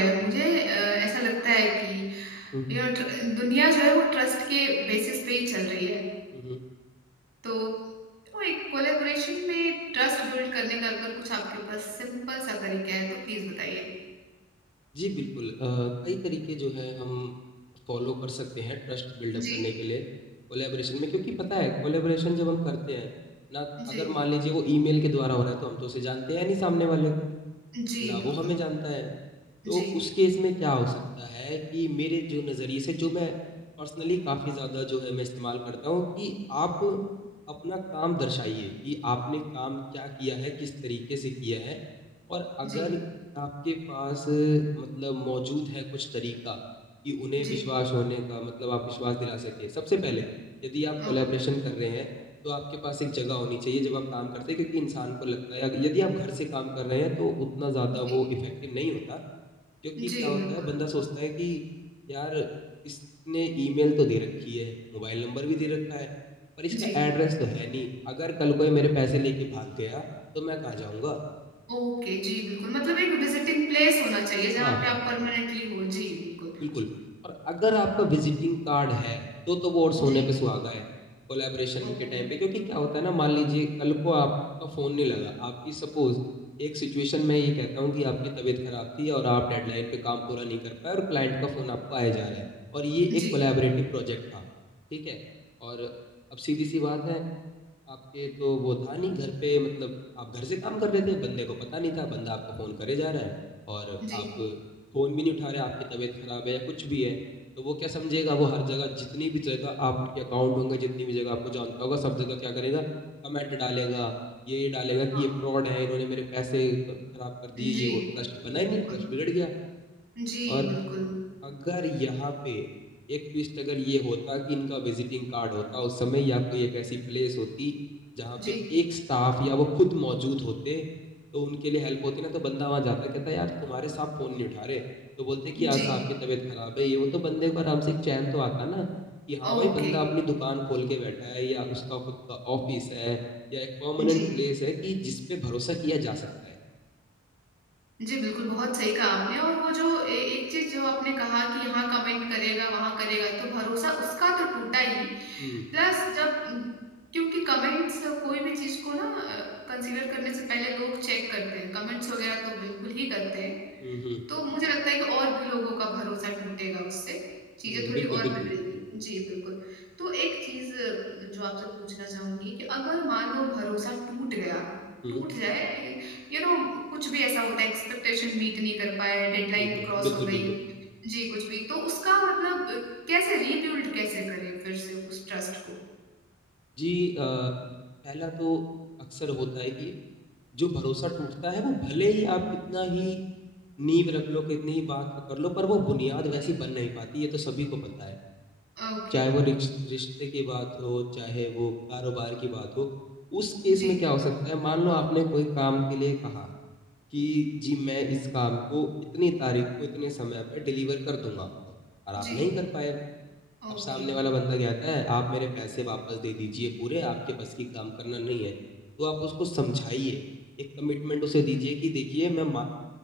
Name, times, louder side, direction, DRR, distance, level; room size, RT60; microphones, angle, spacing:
voice 1, 0.0-6.0 7.4-7.8 8.3-13.9 19.3-19.6 23.8-24.1 27.7-28.5 29.6-29.9 42.6-42.9 47.4-47.6 51.0-51.2 58.0-58.1 59.9-60.8 66.7-67.0 71.7-76.6 80.0-80.2 81.8-82.2 93.2-93.3 104.0-104.3 115.1-115.2 117.6-118.1 118.5-119.0 120.2-121.1 128.4-128.6 135.6-135.9 139.4-139.9 144.0-144.3 148.0-156.7 157.1-163.6 163.8-164.0 164.3-167.2 167.6-174.8 175.1-180.5 181.0-185.8 196.4-196.5 198.8-199.2 203.8-203.9 212.2-212.4 213.6-214.1, right 2 dB, 55° right, 2 dB, 7.5 m, -29 dB
voice 2, 14.9-17.3 17.9-20.0 20.5-23.1 23.5-27.3 28.0-29.1 29.7-33.3 33.8-37.0 37.5-41.8 42.3-43.0 43.3-46.6 47.0-50.3 50.6-52.1 52.4-59.2 59.8-61.6 62.1-62.5 62.8-63.0 63.3-66.1 66.6-70.1 70.3-71.2 74.6-75.0 76.6-76.9 77.2-80.9 81.3-84.3 84.6-86.2 86.6-92.4 92.7-94.5 94.9-95.2 95.6-95.9 96.3-97.3 97.9-99.9 100.2-103.3 103.7-104.6 104.9-107.2 107.6-112.8 113.2-114.1 114.5-119.5 120.5-120.7 121.4-122.7 123.1-127.7 128.1-130.9 131.3-134.8 135.2-138.9 139.3-142.0 142.3-143.2 143.5-146.6 155.4-155.6 163.8-164.2 167.7-168.5 175.0-175.3 179.6-180.5 186.8-187.8 188.0-188.6 189.1-189.9 190.5-192.4 192.7-193.2 193.8-198.2 199.1-202.9 203.3-206.5 207.1-211.5 212.1-213.0 213.8-218.5 219.0-220.2 220.8-222.6, left 1 dB, 30° left, 4 dB, 2.8 m, -29 dB
26.5 x 26.5 x 7.5 m, 1.2 s
head